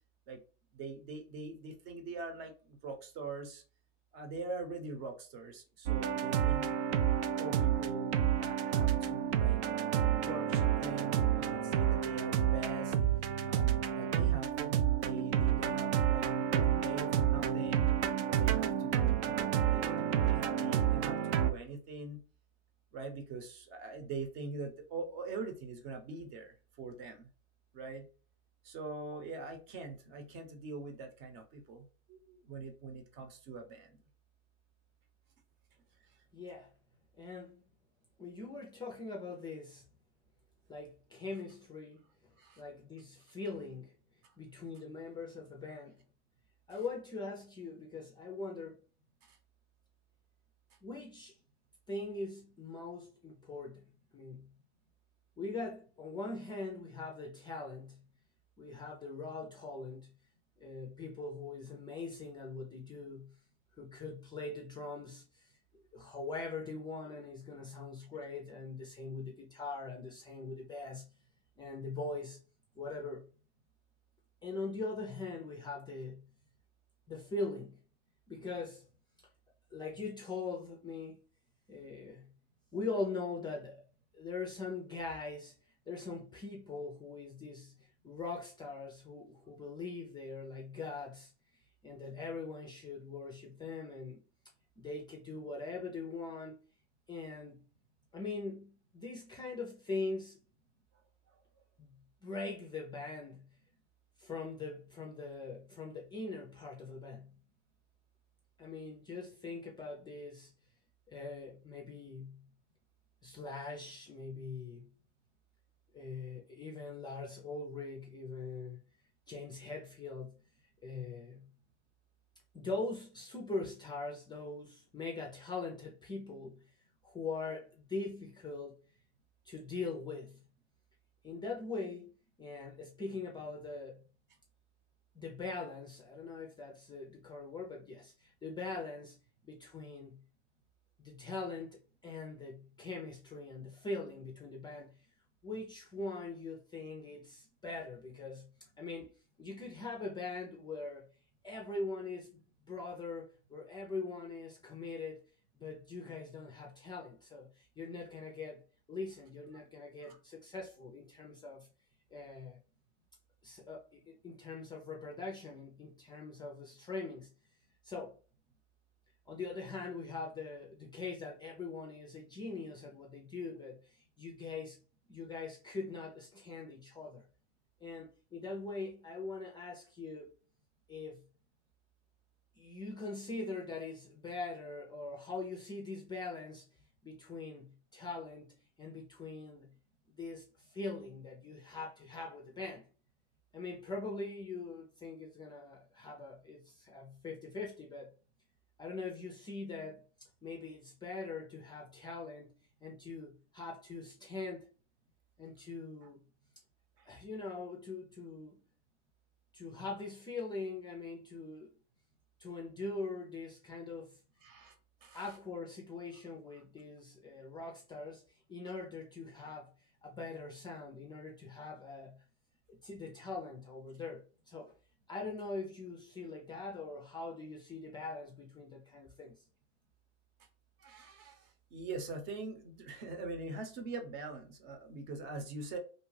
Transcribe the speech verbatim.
Like they they they, they think they are like rock stars. Uh, they are already rock stars, so they think all people have to like worship them and say that they are the best, um, that they have they, they don't have like pay for nothing, or they have to do they, they have, they have to do anything, right? Because uh, they think that all, everything is gonna be there for them, right? So yeah, I can't I can't deal with that kind of people when it when it comes to a band. Yeah, and when you were talking about this, like chemistry, like this feeling between the members of a band, I want to ask you because I wonder which thing is most important. I mean, we got on one hand we have the talent, we have the raw talent, uh, people who is amazing at what they do, who could play the drums however they want and it's gonna sound great, and the same with the guitar and the same with the bass and the voice, whatever. And on the other hand we have the the feeling, because like you told me, uh, we all know that there are some guys, there are some people who is these rock stars who, who believe they are like gods and that everyone should worship them and they can do whatever they want. And I mean, these kind of things break the band from the from the from the inner part of the band. I mean, just think about this. Uh, maybe Slash, maybe uh, even Lars Ulrich, even James Hetfield. Uh, those superstars, those mega talented people who are difficult to deal with in that way. And speaking about the the balance, I don't know if that's uh, the correct word, but yes, the balance between the talent and the chemistry and the feeling between the band, which one you think it's better? Because I mean, you could have a band where everyone is brother, where everyone is committed, but you guys don't have talent, so you're not gonna get listened, you're not gonna get successful in terms of uh, s- uh, i- in terms of reproduction, in, in terms of the streamings. So on the other hand, we have the the case that everyone is a genius at what they do, but you guys you guys could not stand each other. And in that way, I want to ask you if you consider that is better, or how you see this balance between talent and between this feeling that you have to have with the band. I mean, probably you think it's gonna have a it's a fifty-fifty, but I don't know if you see that maybe it's better to have talent and to have to stand and to you know to to to have this feeling. I mean, to to endure this kind of awkward situation with these uh, rock stars in order to have a better sound, in order to have a, to the talent over there. So I don't know if you see like that, or how do you see the balance between that kind of things? Yes, I think I mean it has to be a balance uh, because as you said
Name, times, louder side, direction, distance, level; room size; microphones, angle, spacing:
voice 1, 0.7-3.6 4.1-6.8 7.3-9.6 10.2-12.9 13.5-16.3 16.7-17.9 18.3-19.4 19.6-22.2 22.9-27.3 27.7-28.1 28.6-34.0 42.4-42.6 44.2-44.3 49.2-49.4 160.0-160.2 207.0-207.1 214.4-214.7 215.0-215.3 230.8-235.8, right 3 dB, 55° right, 0.9 m, -43 dB
sound 1, 5.9-21.5, right 10 dB, 75° right, 0.5 m, -30 dB
voice 2, 36.3-36.7 37.2-37.6 38.2-39.8 40.7-42.1 42.6-43.9 44.4-46.0 46.7-48.8 50.8-51.4 51.9-53.8 54.1-54.5 55.4-58.0 58.6-60.1 60.6-63.3 63.8-65.6 65.9-71.1 71.6-72.4 72.8-73.2 74.4-76.3 77.1-77.8 78.3-78.9 79.7-81.2 81.7-82.3 82.7-83.8 84.1-85.5 85.9-91.3 91.8-94.2 94.8-96.6 97.1-97.6 98.1-100.4 101.8-103.5 104.2-107.3 108.6-110.5 111.1-112.5 113.2-114.9 115.9-118.8 119.3-120.3 120.8-121.5 122.5-126.6 127.0-128.7 129.5-130.4 131.2-132.1 132.4-134.0 135.1-139.2 139.4-140.2 141.0-145.1 145.4-148.5 148.8-149.1 149.4-151.1 151.4-152.4 152.7-155.2 155.6-158.6 158.9-161.7 162.1-162.6 163.4-167.3 167.8-168.1 169.3-174.8 175.1-177.2 177.8-180.3 180.9-181.2 182.6-186.7 187.0-189.7 190.2-192.9 193.5-198.1 198.8-202.5 202.8-204.7 205.4-206.2 207.1-208.6 209.5-211.7 212.4-214.1 215.1-218.2 218.5-222.2 222.7-224.7 225.1-229.3, left 3 dB, 15° left, 0.3 m, -42 dB
2.6 x 2.2 x 3.1 m
hypercardioid pair, 115°, 34 cm